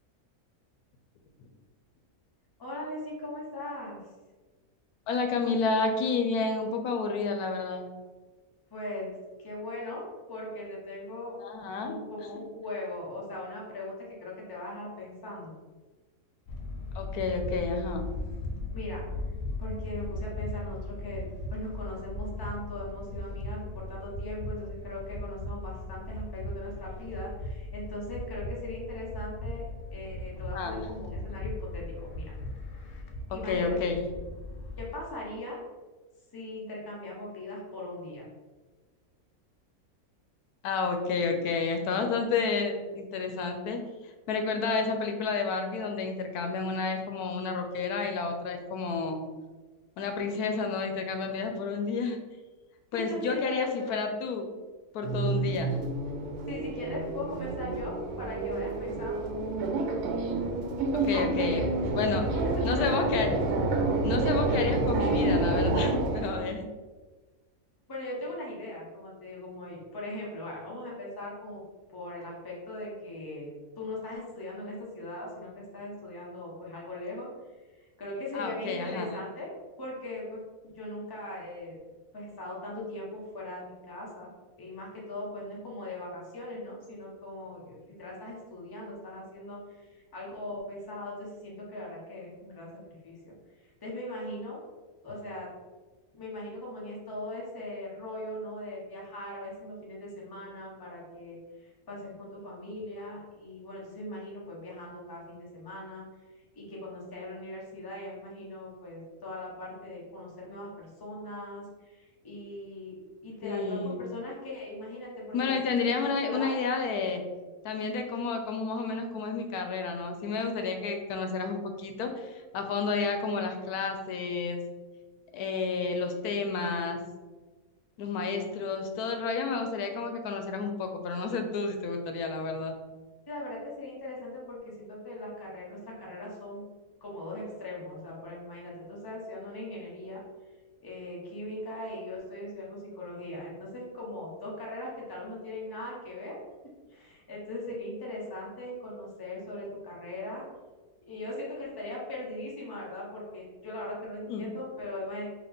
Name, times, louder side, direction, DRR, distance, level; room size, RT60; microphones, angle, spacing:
voice 1, 2.6-4.0 8.7-9.1 9.4-11.4 11.8-14.0 14.2-15.5 18.7-19.0 19.6-29.6 29.9-32.3 33.3-33.9 34.8-35.6 36.3-38.3 52.9-54.1 56.5-59.3 61.1-61.6 62.6-63.0 67.9-71.6 71.9-73.5 73.8-77.3 78.0-79.5 79.8-80.4 80.7-81.8 82.1-84.3 84.6-93.3 93.6-94.6 95.0-95.5 96.1-106.0 106.5-113.0 113.2-115.6 116.1-116.6 133.3-136.6 137.0-140.2 140.8-146.4 146.9-150.4 151.1-155.3, left 1 dB, 20° left, -4 dB, 0.7 m, -39 dB
voice 2, 5.1-7.9 11.4-11.9 16.9-18.1 30.5-30.8 33.3-34.1 40.6-43.8 44.3-49.2 50.0-52.2 52.9-54.5 54.9-55.8 61.0-61.6 61.9-62.2 62.6-63.3 64.0-66.6 78.3-79.1 113.4-114.0 115.3-117.2 117.6-124.6 125.3-127.0 128.0-132.8 154.3-154.5, left 4 dB, 90° left, 5 dB, 1.1 m, -30 dB
sound 1, 16.5-34.9, left 2 dB, 65° left, 0.5 m, -38 dB
sound 2, 55.0-66.5, right 2 dB, 90° right, 1.1 m, -29 dB
3.9 x 2.9 x 3.4 m, 1.3 s
omnidirectional pair, 1.6 m